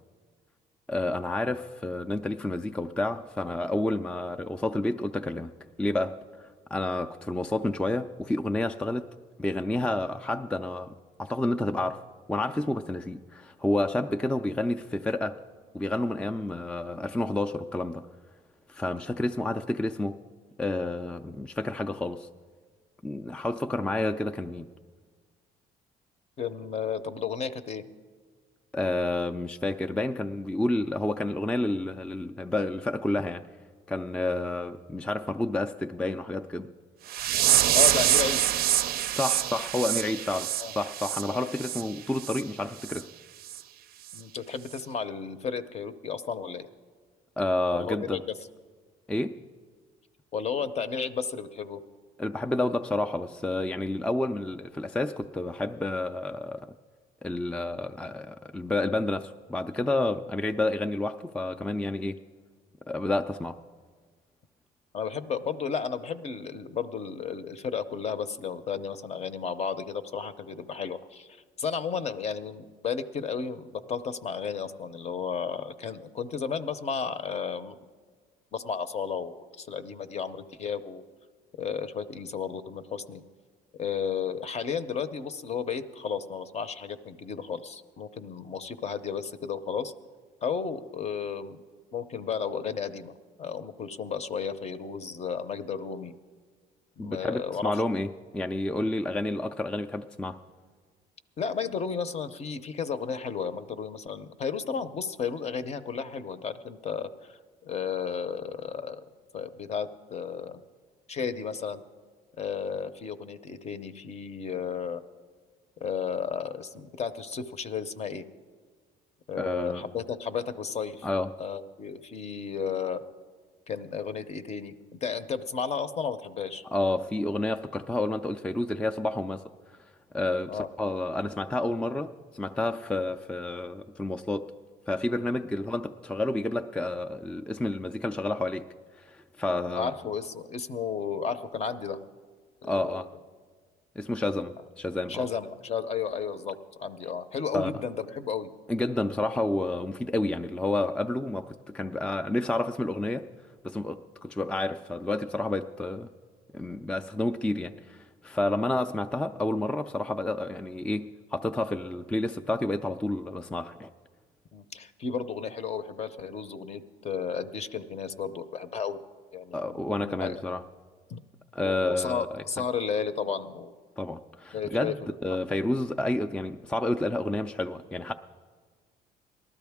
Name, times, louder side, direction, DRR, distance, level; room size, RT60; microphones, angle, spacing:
voice 1, 0.9-5.5 5.8-9.0 9.4-10.9 11.2-12.0 12.3-15.4 15.7-18.1 18.7-20.2 20.6-22.3 23.0-24.7 28.7-33.4 33.9-36.7 38.9-40.5 40.7-43.1 47.4-48.2 49.1-49.4 52.2-56.7 57.2-62.2 62.9-63.6 97.0-100.4 119.4-119.8 121.0-121.3 126.7-129.4 130.1-134.5 134.9-138.7 139.0-139.9 142.7-143.1 144.0-145.3 147.5-147.7 148.7-153.3 153.6-156.1 156.5-163.9 169.5-170.6 171.5-172.4 174.0-174.9 175.2-178.1, left 2 dB, 5° left, 6 dB, 0.3 m, -30 dB
voice 2, 26.4-27.8 37.7-38.5 40.6-40.7 41.3-41.5 44.1-46.7 47.7-48.3 50.3-51.8 64.9-77.8 78.5-81.0 81.6-83.2 83.8-89.9 90.4-91.6 91.9-93.1 93.4-96.1 97.0-97.6 101.4-109.0 109.3-110.6 111.1-111.8 112.4-115.0 115.8-118.2 119.3-121.1 121.4-123.0 123.7-124.7 125.0-126.6 130.5-130.7 139.5-142.0 142.6-143.0 145.1-148.5 164.5-169.0 169.3-170.4 171.1-171.2 171.6-173.7 174.5-175.1, left 6 dB, 40° left, 12 dB, 0.7 m, -33 dB
sound 1, 37.1-41.8 42.2-42.4 42.8-43.0 43.5-43.6 44.1-44.2, right 12 dB, 60° right, 0.4 m, -25 dB
19.0 x 12.5 x 3.5 m, 1.5 s
cardioid pair, 110°, 17 cm